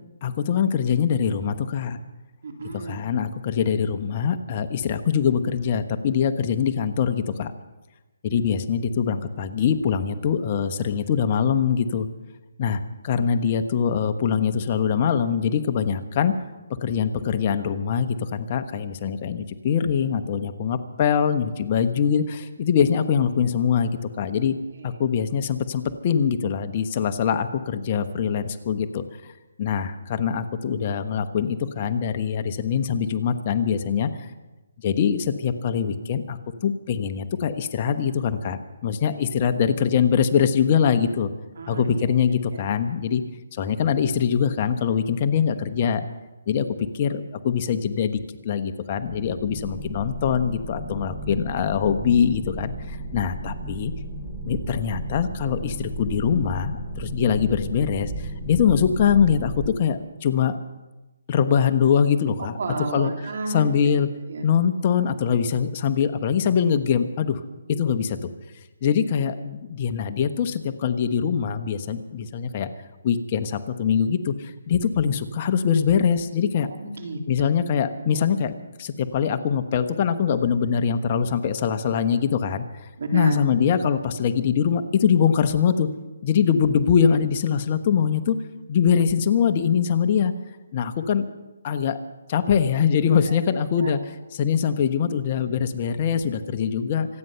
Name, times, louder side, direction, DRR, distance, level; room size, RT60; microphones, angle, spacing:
voice 1, 0.2-2.0 2.7-7.5 8.2-12.1 12.6-16.3 16.8-23.9 24.2-24.5 24.8-29.3 29.6-34.3 34.8-36.4 36.6-41.3 41.7-43.2 43.5-46.0 46.5-46.7 46.9-53.9 54.5-60.6 61.3-62.6 62.9-64.1 64.4-67.4 67.7-68.2 68.8-72.7 73.0-76.7 77.3-78.5 78.8-82.6 83.1-85.9 86.2-88.4 88.7-90.3 90.7-91.3 91.6-92.0 92.3-97.1, left 7 dB, 35° left, 9 dB, 1.0 m, -23 dB
voice 2, 2.4-3.0 41.6-42.0 62.6-63.9 64.3-64.5 76.7-77.2 78.1-78.2 83.0-83.4 93.3-93.4 93.8-93.9, right 3 dB, 65° right, 3 dB, 3.5 m, -31 dB
sound 1, 49.0-59.7, right 1 dB, 15° right, 1.9 m, -34 dB
25.5 x 9.2 x 5.7 m, 1.1 s
hypercardioid pair, 155°, 0 cm